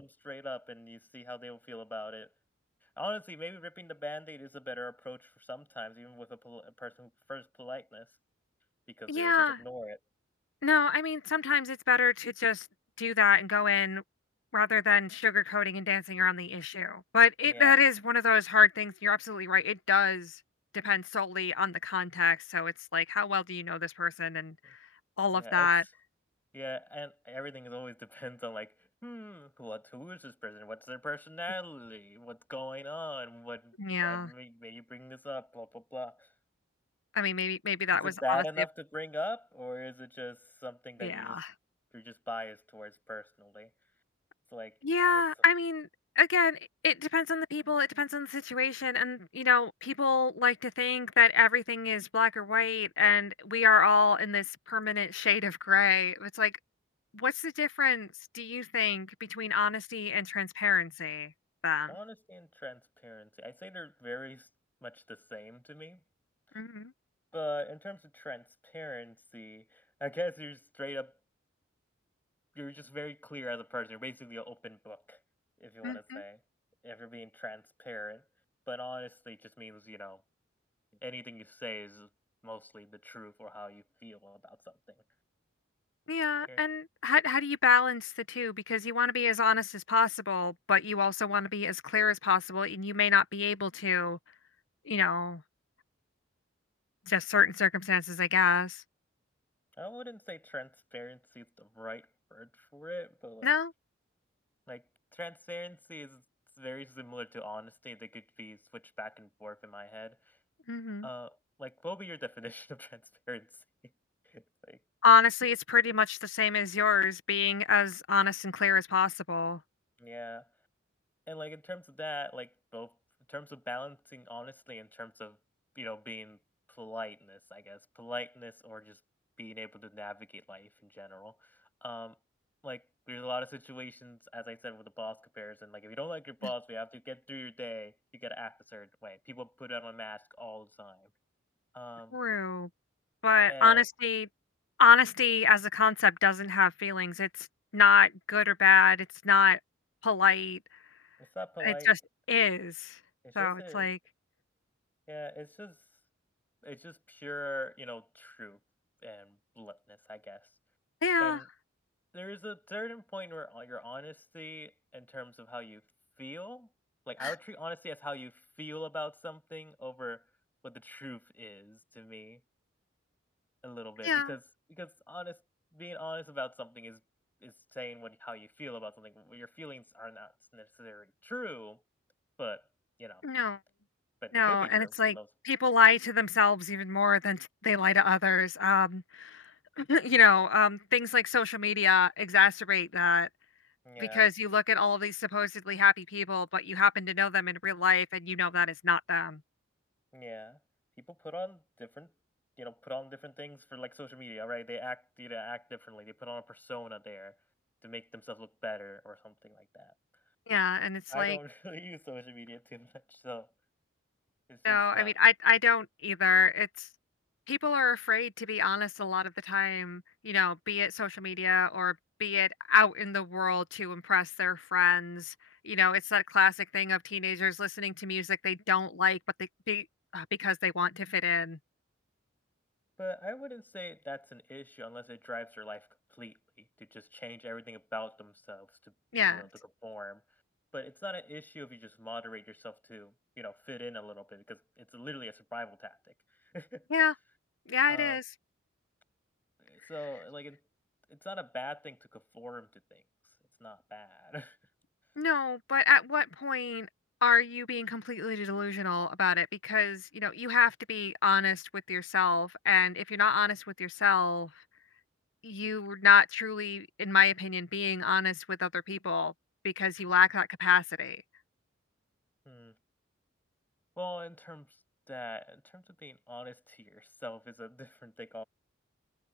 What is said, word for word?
them straight up and you see how they'll feel about it. Honestly, maybe ripping the Band-Aid is a better approach for sometimes, even with a, pol- a person who prefers politeness, because they will just Yeah. ignore it. No, I mean, sometimes it's better to just do that and go in rather than sugarcoating and dancing around the issue. But it Yeah. that is one of those hard things. You're absolutely right. It does depend solely on the context. So it's like, how well do you know this person and all of Yeah, that. it's yeah, and everything is always depends on like, hmm, what who is this person? What's their personality? What's going on? What what Yeah. made, made you bring this up? Blah blah blah. I mean, maybe maybe that Is was it bad honestly, a- enough to bring up, or is it just something that you yeah. just you're just biased towards personally? It's like if Yeah, I mean, again, i- it depends on the people, it depends on the situation. And, you know, people like to think that everything is black or white and we are all in this permanent shade of gray. It's like, what's the difference, do you think, between honesty and transparency then? honesty and transparency, I say they're very s- much the same to me. Hmm. But in terms of transparency, I guess you're straight up you're just very clear as a person. You're basically an open book, if you want to Hmm. say, if you're being transparent. But honestly, it just means, you know, anything you say is mostly the truth or how you feel about something. Yeah, Yeah. and how, how do you balance the two? Because you want to be as honest as possible, but you also want to be as clear as possible, and you may not be able to, you know, just certain circumstances, I guess. I wouldn't say transparency is the right word for it, but like, No? like transparency is very similar to honesty. They could be switched back and forth in my head. Mhm. Uh, like, what would be your definition of transparency? Like, Honestly, it's pretty much the same as yours, being as honest and clear as possible. yeah. And like in terms of that, like both in terms of balancing honestly in terms of, you know, being politeness, I guess. Politeness or just being able to navigate life in general. Um like there's a lot of situations, as I said with the boss comparison, like if you don't like your boss, we have to get through your day, you gotta act a certain way. People put on a mask all the time. Um True. But and honesty honesty as a concept doesn't have feelings. It's not good or bad. It's not polite. it's not It polite. just is. It So just it's is. like, Yeah, it's just it's just pure, you know, truth and bluntness, I guess. yeah. And there is a certain point where all your honesty in terms of how you feel, like I would treat honesty as how you feel about something over what the truth is to me a little bit Yeah. because because honest being honest about something is is saying what how you feel about something. Your feelings are not necessarily true, but you know, No. but they could No, be and true. it's like Most people lie to themselves even more than t- they lie to others. Um, you know, um, things like social media exacerbate that yeah. because you look at all of these supposedly happy people, but you happen to know them in real life and you know that is not them. Yeah. People put on different, you know, put on different things for like social media, right? They act, you know, act differently. They put on a persona there to make themselves look better or something like that. Yeah, and it's I like, don't really use social media too much, so it's no, just I mean, not. I I don't either. It's people are afraid to be honest a lot of the time, you know, be it social media or be it out in the world to impress their friends. You know, it's that classic thing of teenagers listening to music they don't like, but they be uh, because they want to fit in. But I wouldn't say that's an issue unless it drives their life completely to just change everything about themselves to, you know, to Yes. conform. But it's not an issue if you just moderate yourself to, you know, fit in a little bit because it's literally a survival tactic. Yeah. Yeah, it um, is. So like it, it's not a bad thing to conform to things. It's not bad. No, but at what point are you being completely delusional about it? Because, you know, you have to be honest with yourself. And if you're not honest with yourself, you're not truly, in my opinion, being honest with other people because you lack that capacity. Hmm. Well, in terms that in terms of being honest to yourself is a different thing.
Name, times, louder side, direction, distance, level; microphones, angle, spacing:
voice 1, 0.0-2.3 2.8-8.2 9.0-10.0 17.5-17.7 25.3-25.9 26.5-33.7 34.0-36.3 38.0-41.4 41.9-43.7 44.5-44.8 45.1-45.2 61.9-64.5 64.8-66.0 66.5-66.6 67.3-71.1 72.5-75.2 75.6-76.4 76.8-78.2 78.7-80.2 81.0-82.1 82.4-84.8 86.5-86.6 99.8-103.5 104.7-104.8 105.1-106.2 106.6-110.4 111.0-113.6 114.2-114.8 120.0-120.4 121.3-122.9 123.3-125.4 125.7-126.4 126.7-129.0 129.4-132.2 132.6-141.1 141.7-142.2 143.5-143.8 151.2-151.9 153.2-153.9 155.1-156.0 156.6-158.6 159.0-160.6 161.2-161.5 162.1-165.8 166.2-166.7 167.1-170.2 170.6-172.4 173.6-174.4 174.7-175.4 175.7-177.0 177.4-181.8 182.4-182.6 183.0-183.2 184.2-185.3 193.8-194.2 200.1-200.6 201.2-202.1 202.6-207.3 207.8-209.9 211.1-213.5 214.5-215.1 233.0-236.4 236.8-238.9 239.3-239.5 239.8-240.2 240.7-246.8 247.9-248.2 249.6-250.6 251.1-253.3 253.6-254.6 272.5-272.7 274.0-278.4, left 1 dB, 10° left, 6.5 m, -43 dB
voice 2, 9.1-9.6 10.6-12.6 13.0-14.0 14.5-20.3 20.7-24.5 25.2-25.8 33.8-34.3 37.1-38.4 41.0-41.5 44.8-45.9 46.2-46.6 46.8-56.5 57.1-58.1 58.3-61.3 61.6-61.9 66.5-66.9 75.8-76.2 86.1-94.2 94.9-95.4 97.1-98.8 103.4-103.7 110.7-111.1 115.0-119.6 142.1-142.7 143.2-144.3 144.8-147.3 147.7-149.6 150.0-150.6 151.6-152.0 152.3-153.0 153.3-154.0 161.0-161.4 167.2-167.3 174.0-174.3 183.2-183.6 184.3-185.2 185.4-189.4 189.8-193.3 194.0-199.4 210.5-211.4 214.6-216.7 217.5-221.9 222.2-225.3 225.6-229.8 230.1-231.6 239.1-239.4 246.9-247.1 247.7-248.2 255.2-256.9 257.2-264.5 265.4-269.3 269.6-271.2, left 6 dB, 75° left, 1.0 m, -26 dB
head